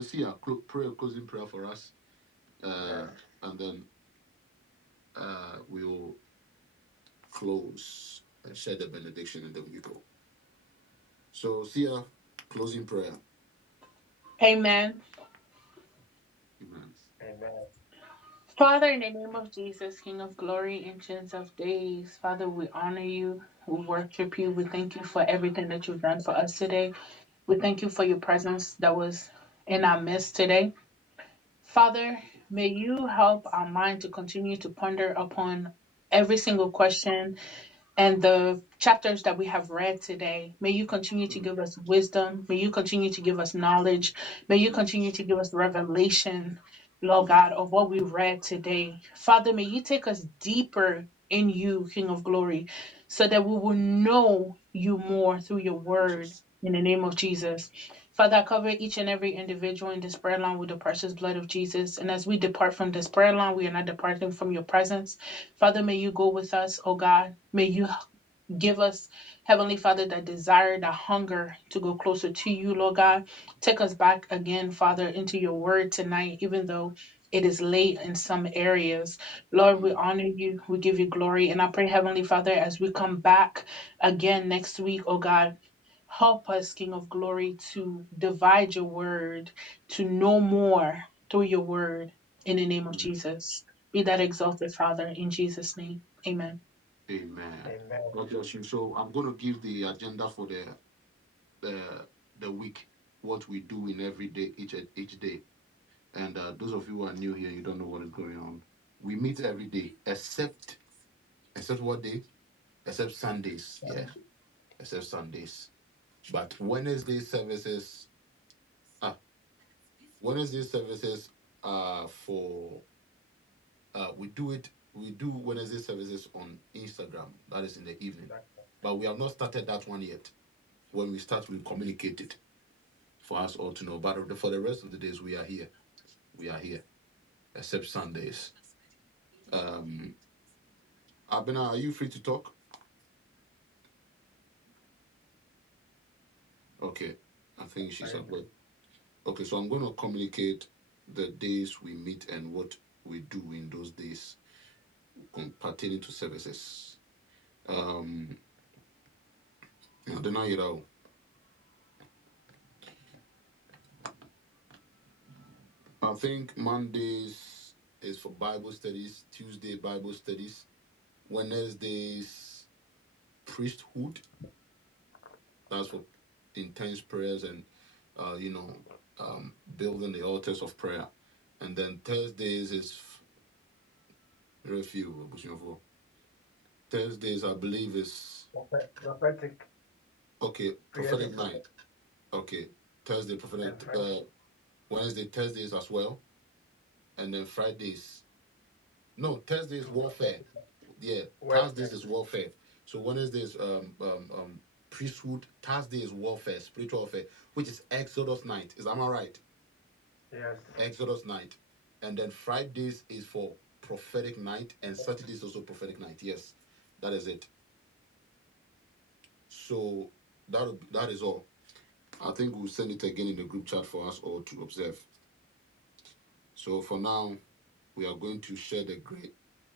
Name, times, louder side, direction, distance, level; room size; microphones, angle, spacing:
voice 1, 0.0-1.9 2.6-3.8 5.1-6.1 7.3-10.0 11.3-12.1 12.5-13.2 16.6-16.9 41.3-41.5 44.7-44.8 47.2-47.4 56.2-56.4 79.7-79.9 92.9-93.1 94.1-94.2 97.1-97.7 98.1-100.7 101.6-102.1 102.4-102.8 103.2-105.4 106.1-108.6 109.0-110.8 111.5-112.2 112.9-114.1 114.8-115.7 116.2-118.0 119.0-119.2 120.2-121.3 121.6-122.8 123.9-124.6 124.9-128.3 128.8-130.2 130.9-132.3 133.2-135.7 136.4-136.8 137.5-138.5 139.5-140.1 141.3-142.4 146.8-147.1 147.6-148.4 149.2-150.6 151.1-152.7 153.0-154.7 155.2-156.9 157.6-158.3 160.1-160.8 162.8-163.2 164.0-164.1 165.3-165.5 166.0-167.7 168.0-170.6 171.3-172.6 173.5-174.1 175.7-176.0 176.5-177.6 178.2-178.8 179.2-181.1 181.6-183.2 184.6-185.8 186.9-188.5 190.4-191.6 192.3-192.7 193.1-194.3 194.9-196.2 197.2-198.2 199.2-200.4 201.0-202.5 202.9-204.6 204.9-209.3 210.8-211.5 212.0-213.5 213.8-216.5 217.0-217.4 219.5-220.1 220.5-221.4 222.1-225.0 226.6-227.4 228.0-229.3, right 3 dB, 85° right, 0.9 m, -35 dB
voice 2, 14.3-15.0 18.6-27.1 27.5-29.3 29.7-30.7 31.7-32.2 32.5-35.7 36.1-37.7 38.0-46.5 47.0-51.0 51.3-56.3 56.6-57.9 58.2-68.0 68.5-77.1 77.3-85.5 86.1-92.1 92.5-93.6 93.9-96.0 96.2-96.5, left 2 dB, 5° right, 0.6 m, -26 dB
voice 3, 17.2-17.6 97.7-98.1 113.8-114.1 128.3-128.4 148.0-148.2 188.5-189.5 191.0-191.2 193.6-194.0 201.4-201.9 210.3-210.8, left 3 dB, 70° left, 0.5 m, -33 dB
2.5 x 2.3 x 2.5 m
head